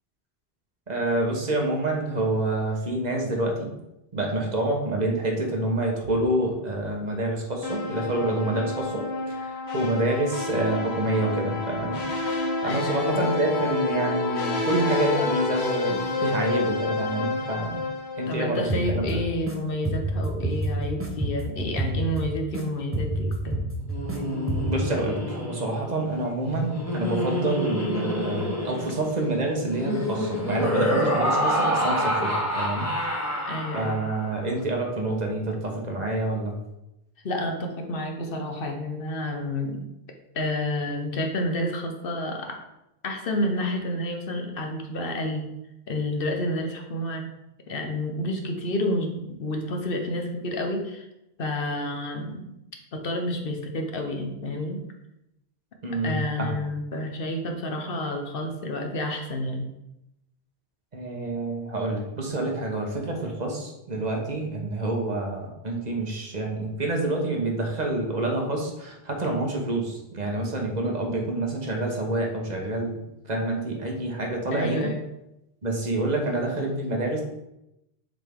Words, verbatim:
أه بصي عموما هو في ناس دلوقتي بقت محتارة ما بين حتة إن هم يدخلوا أه مدارس خاصة، يدخلوا ولادهم مدارس خاصة ومدارس أه حكومية وكده، فاهماني؟ أنا صراحة شايف إن يعني كل حاجة لها ميزة وليها عيب وكده، فاهماني؟ فأنت طب إيه انت رأيك في شايف الكلام ده؟ ايه مميزاتها وايه عيوب فيها، ايه يعني ايه مميزات دي ومميزات دي وكده؟ بص أقول لك، هو صراحة أنا عموما أنا بفضل أه أو في صف المدارس اللي هي الخاصة، مع إن أنا ما دخلتش مدارس خاصة بس أنا في صفهم، فاهماني؟ ايوه. فأنت إيه رأيك في النقطة دي؟ تتفق معايا ولا؟ لا انا اتفق معاك بصراحه، يعني انا آه، شايفه المدارس الخاصه احسن من ناحيه ان هي مثلا العدد بتبقى اقل. آه، دلوقتي المدارس الحكومه يعني مش كتير ومش والفصل بيبقى فيه ناس كتير قوي، ف فالطالب مش بيستفاد قوي، يعني فاهمني. امم آه، فشايفه بصراحه الخاص دلوقتي احسن يعني. أه هقول لك، بص هقول لك حاجه، هو الفكره في الخاص دلوقتي ان هو انت مش يعني في ناس دلوقتي بتدخل اولادها خاص حتى لو معهمش فلوس، يعني مثلا يكون الاب يكون مثلا شغال سواق او شغال، فاهمه انت، اي حاجه طالع ايوه عينه، ايوه. بس يقول لك انا ادخل ابني المدارس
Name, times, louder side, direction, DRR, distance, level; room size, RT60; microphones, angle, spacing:
voice 1, 0.9-3.7 4.1-17.8 18.2-19.2 24.1-32.9 33.7-36.6 55.8-56.6 60.9-73.0 73.2-74.9 75.6-77.2, right 2 dB, 45° right, 1 dB, 1.2 m, -27 dB
sound 1, 7.6-18.9, left 3 dB, 80° left, 1.3 m, -29 dB
voice 2, 12.6-13.4 18.3-23.6 33.5-34.0 37.2-39.8 40.3-42.6 43.0-45.5 45.9-47.3 47.7-51.1 51.4-52.4 52.9-54.8 56.0-59.7 74.5-75.0, left 1 dB, 65° left, 3 dB, 1.0 m, -29 dB
sound 2, 18.7-19.5 19.8-22.6 22.9-24.2 24.5-24.9, right 1 dB, 15° right, 0.7 m, -28 dB
Laughter, 23.8-34.3, equal, 15° left, 1.2 m, -28 dB
7.3 x 3.7 x 3.6 m, 0.88 s
omnidirectional pair, 1.1 m